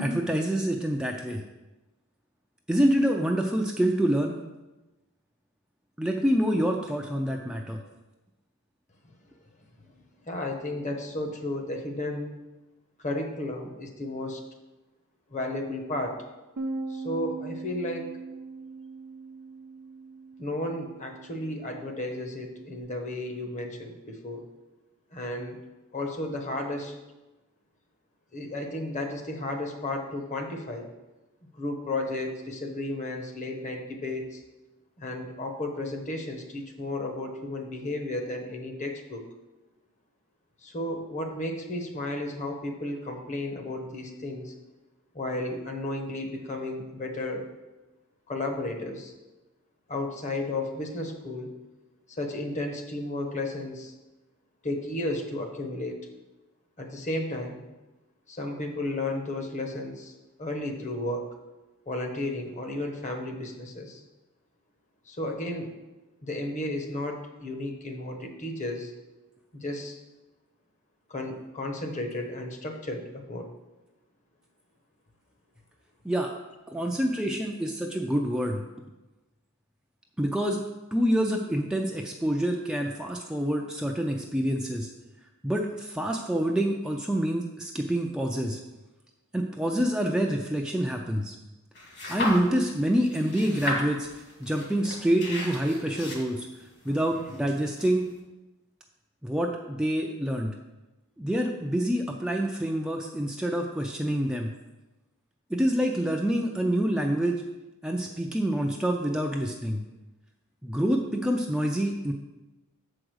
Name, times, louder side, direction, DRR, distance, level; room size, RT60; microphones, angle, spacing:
voice 1, 0.0-1.4 2.7-4.4 6.0-7.8 76.0-76.3 76.7-78.6 80.2-80.6 80.9-84.9 85.4-88.6 89.3-91.3 92.1-96.5 96.8-98.1 99.2-100.5 101.2-104.5 105.5-107.4 107.8-109.8 110.6-112.1, equal, 5° right, 0 dB, 0.4 m, -27 dB
voice 2, 10.3-12.3 13.0-14.4 15.3-16.2 16.9-18.1 20.4-24.4 25.1-25.6 25.9-26.9 28.3-30.9 31.5-34.4 35.0-39.2 40.6-44.5 45.1-47.5 48.3-49.1 49.9-51.5 52.1-53.9 54.6-56.1 56.8-57.6 58.3-61.3 61.9-64.0 65.1-65.7 66.2-68.9 69.5-70.0 71.1-73.5, left 1 dB, 35° left, 4 dB, 1.0 m, -33 dB
Bass guitar, 16.6-22.8, right 3 dB, 85° right, 0.7 m, -40 dB
sound 1, 91.8-92.7 93.1-98.2, left 2 dB, 55° left, 1.9 m, -35 dB
7.0 x 4.9 x 6.2 m, 1.1 s
head